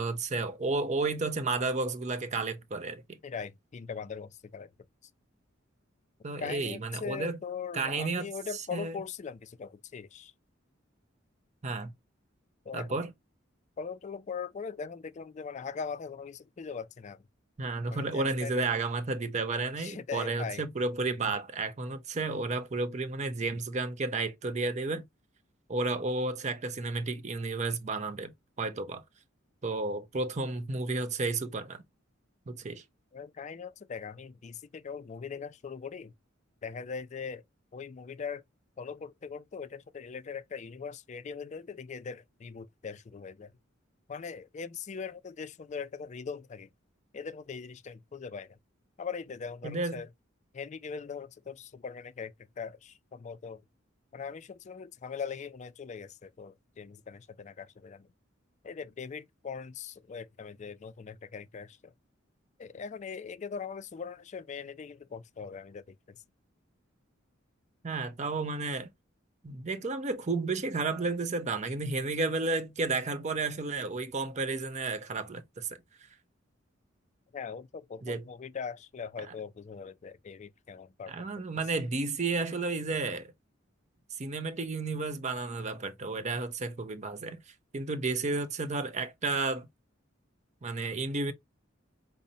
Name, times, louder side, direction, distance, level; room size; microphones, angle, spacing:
voice 1, 0.0-3.2 6.2-7.3 7.7-8.3 8.7-9.0 11.6-11.9 12.7-13.1 17.6-25.1 25.7-28.3 28.6-29.0 29.6-31.8 32.5-32.8 49.6-50.0 67.8-68.9 69.4-75.8 78.0-78.2 81.1-83.3 84.2-87.4 87.7-89.7 90.6-91.3, right 3 dB, 35° right, 0.6 m, -32 dB
voice 2, 3.2-4.7 6.4-10.3 12.7-13.0 13.8-17.3 17.9-18.7 19.8-20.7 33.1-36.1 36.6-37.4 37.7-38.4 38.8-43.5 44.1-46.7 47.1-48.6 49.0-50.1 50.5-53.6 54.1-58.1 58.6-61.9 62.6-66.2 77.3-81.1, left 6 dB, 35° left, 0.3 m, -41 dB
5.3 x 2.0 x 2.7 m
head